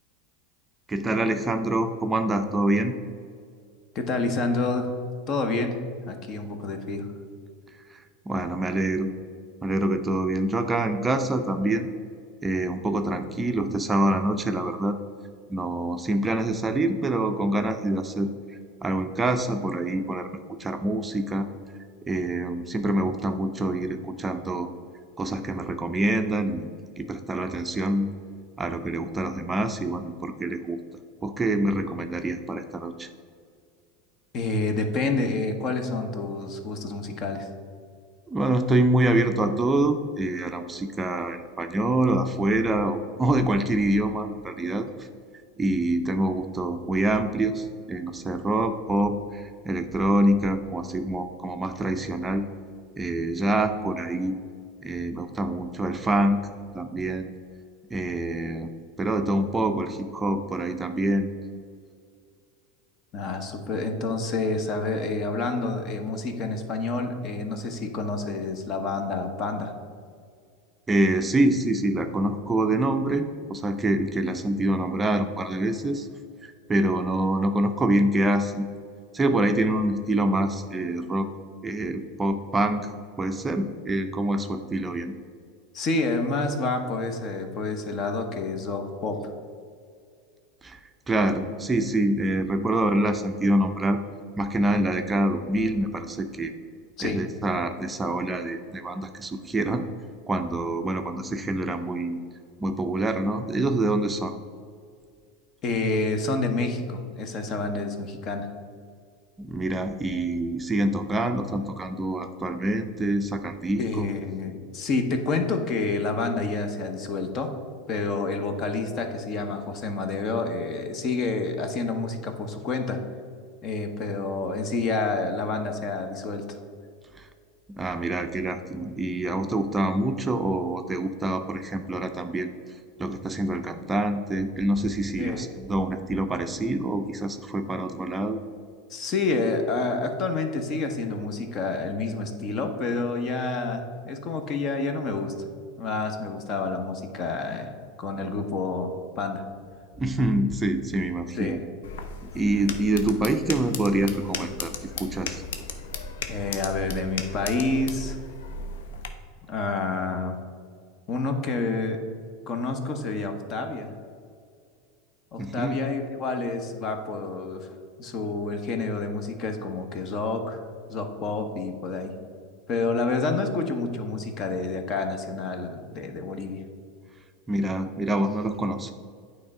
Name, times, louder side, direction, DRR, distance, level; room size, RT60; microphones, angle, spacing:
voice 1, 0.9-3.0 7.9-9.1 9.6-11.9 12.4-15.0 15.5-21.5 22.0-24.7 25.2-26.7 27.0-28.1 28.6-30.8 31.2-33.1 38.3-45.1 45.6-52.5 53.0-54.4 54.8-56.5 56.7-57.3 57.9-58.7 59.0-61.3 70.9-76.1 76.4-78.7 79.1-81.3 81.6-85.1 90.6-94.0 94.3-96.5 97.0-99.9 100.3-102.2 102.6-104.3 109.4-114.1 127.2-127.3 127.8-138.4 150.0-151.6 152.2-155.4 165.4-165.8 177.5-178.9, right 1 dB, 15° right, 6 dB, 0.4 m, -26 dB
voice 2, 3.9-4.9 5.3-5.8 6.1-7.1 34.3-37.5 63.1-69.7 85.7-89.2 97.0-97.2 105.6-108.5 113.8-117.5 117.9-123.0 123.6-126.4 135.2-135.5 138.9-145.3 145.8-147.7 148.0-149.4 151.4-151.6 156.3-158.2 159.5-160.4 161.1-162.0 162.5-163.9 165.3-167.7 168.0-170.6 170.9-172.1 172.7-176.6, left 3 dB, 40° left, 6 dB, 0.9 m, -28 dB
sound 1, 151.8-159.1, left 4 dB, 75° left, 0.6 m, -36 dB
8.6 x 3.2 x 4.7 m, 2.2 s
hypercardioid pair, 95°, 0 cm